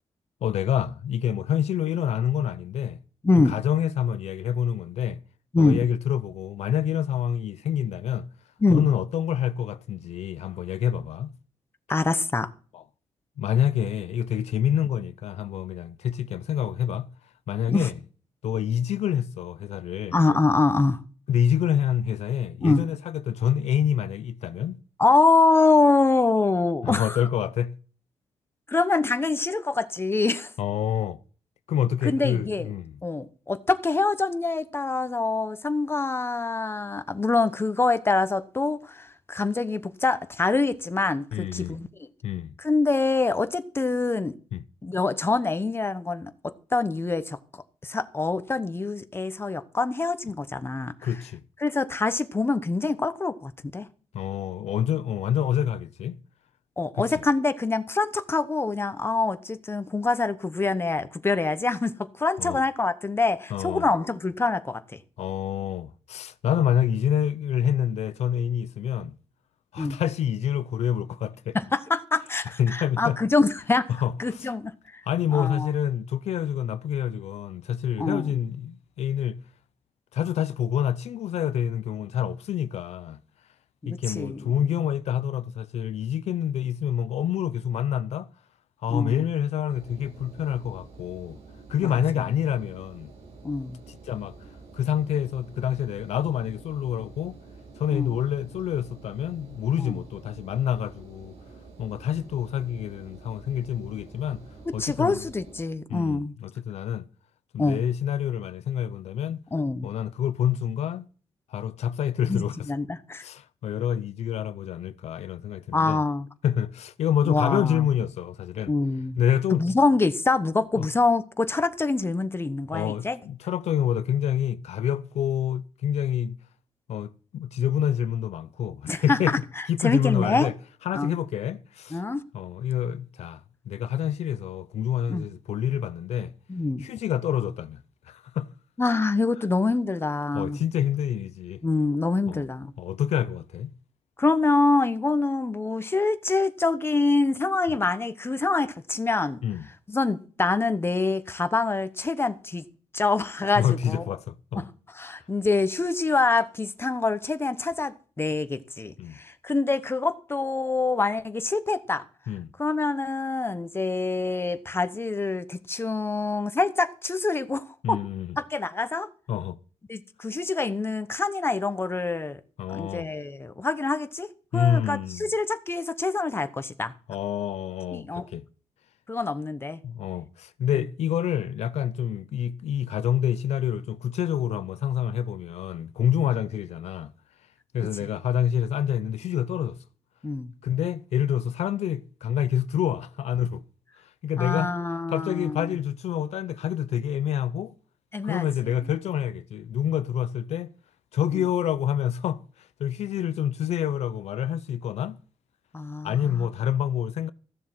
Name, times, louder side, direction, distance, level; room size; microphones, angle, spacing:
voice 1, 0.4-3.0 3.3-5.2 5.6-8.3 8.7-11.3 12.7-12.8 13.4-17.1 17.5-17.9 18.4-20.2 21.3-24.8 26.8-27.7 30.6-31.2 31.7-33.0 41.3-41.8 42.2-42.5 44.5-44.6 51.0-51.4 54.1-56.2 57.0-57.1 62.4-62.6 63.5-63.9 65.2-69.2 69.7-71.6 72.6-73.2 73.9-74.5 75.1-79.4 80.1-83.2 83.9-88.3 88.8-91.4 91.7-93.1 94.0-94.3 94.7-97.4 97.8-101.3 101.8-104.4 104.7-105.2 105.9-107.0 107.5-109.4 109.8-111.0 111.5-112.7 113.2-116.0 116.4-118.7 119.2-119.6 120.8-120.9 122.7-126.4 126.9-129.4 129.7-130.5 130.9-132.0 132.3-136.3 136.8-138.5 140.3-141.6 142.3-142.4 142.8-143.7 149.4-149.7 153.6-154.7 159.0-159.2 162.3-162.5 167.8-168.4 169.3-169.6 172.6-173.1 174.5-175.3 177.1-178.5 179.8-187.1 187.7-189.8 190.6-193.6 194.2-194.7 195.1-197.7 198.2-200.7 201.1-205.2 206.0-207.3, left 9 dB, 85° left, 0.6 m, -27 dB
voice 2, 3.2-3.5 5.5-5.8 8.6-8.9 11.9-12.5 17.7-17.9 20.1-21.0 22.6-22.8 25.0-27.2 28.7-30.5 32.0-32.7 33.0-42.1 42.6-44.3 44.8-47.4 47.8-51.1 51.6-53.9 56.8-65.0 69.8-70.0 71.5-73.9 74.2-75.0 75.3-75.7 78.0-78.4 83.8-84.8 88.9-89.2 91.8-92.0 93.4-93.8 97.9-98.1 99.8-99.9 104.6-106.3 107.6-107.9 109.5-109.9 112.3-113.2 115.7-116.3 117.2-117.8 118.7-119.2 119.5-123.2 128.9-129.2 129.6-130.5 130.9-131.1 131.9-132.2 135.1-135.3 136.5-136.9 138.8-140.6 141.6-142.7 144.2-149.4 149.9-152.6 152.9-154.0 154.6-162.0 162.6-168.0 168.4-169.1 169.9-172.4 172.7-176.9 177.9-178.3 179.1-179.8 188.0-188.1 190.2-190.5 194.4-195.7 198.1-198.5 201.3-201.4 205.7-206.5, left 3 dB, 20° left, 1.0 m, -25 dB
Engine, 89.7-105.6, right 3 dB, 80° right, 3.7 m, -48 dB
15.0 x 7.2 x 6.1 m
wide cardioid pair, 125°, 11 cm